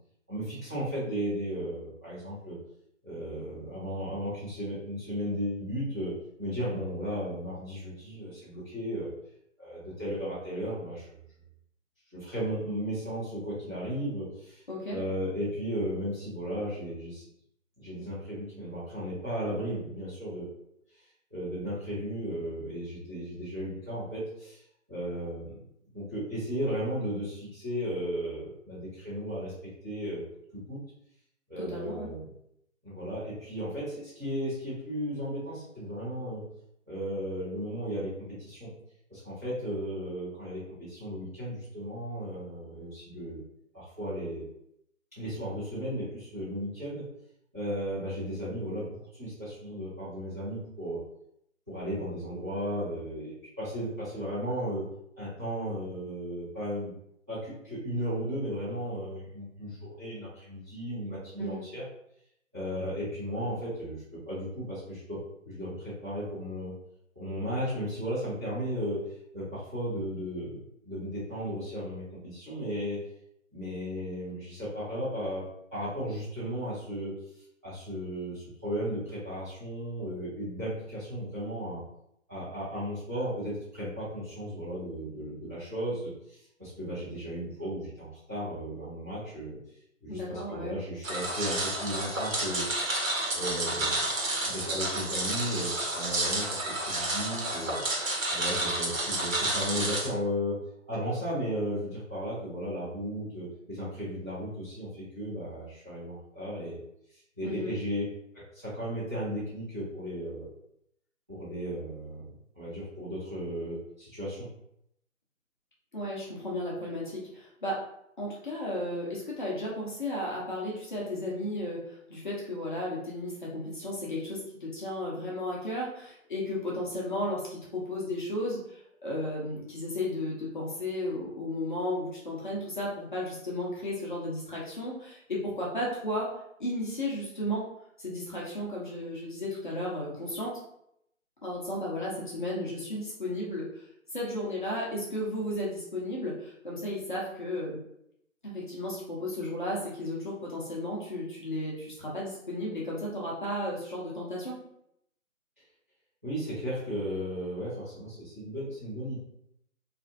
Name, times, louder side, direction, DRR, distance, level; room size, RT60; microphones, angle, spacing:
voice 1, 0.3-2.6 3.0-9.1 9.6-11.2 12.1-14.6 14.9-17.2 17.8-20.5 20.9-24.6 24.9-25.6 25.9-29.5 29.8-30.2 30.7-30.8 31.5-32.2 32.8-36.4 36.9-38.7 39.1-43.4 43.7-44.4 45.1-47.0 47.5-51.0 51.7-54.9 55.2-56.9 57.3-61.8 62.5-65.2 65.4-66.7 67.1-70.6 70.8-73.0 73.5-75.5 75.7-77.1 77.6-81.8 82.3-89.6 90.0-92.7 93.3-94.0 94.4-100.6 100.9-106.8 107.1-108.0 108.3-110.5 111.3-114.5 156.2-159.2, equal, 15° right, -16 dB, 0.7 m, -35 dB
voice 2, 14.7-15.0 31.6-32.1 61.4-61.6 90.1-90.7 107.4-107.8 115.9-117.8 118.2-136.3 136.6-137.7 138.0-140.5 141.4-143.8 144.1-147.8 148.4-154.6, left 1 dB, 40° left, -5 dB, 0.7 m, -34 dB
sound 1, 91.0-100.1, right 2 dB, 75° right, 1.1 m, -30 dB
2.8 x 2.5 x 2.5 m, 0.75 s
figure-of-eight pair, 160°, 40 cm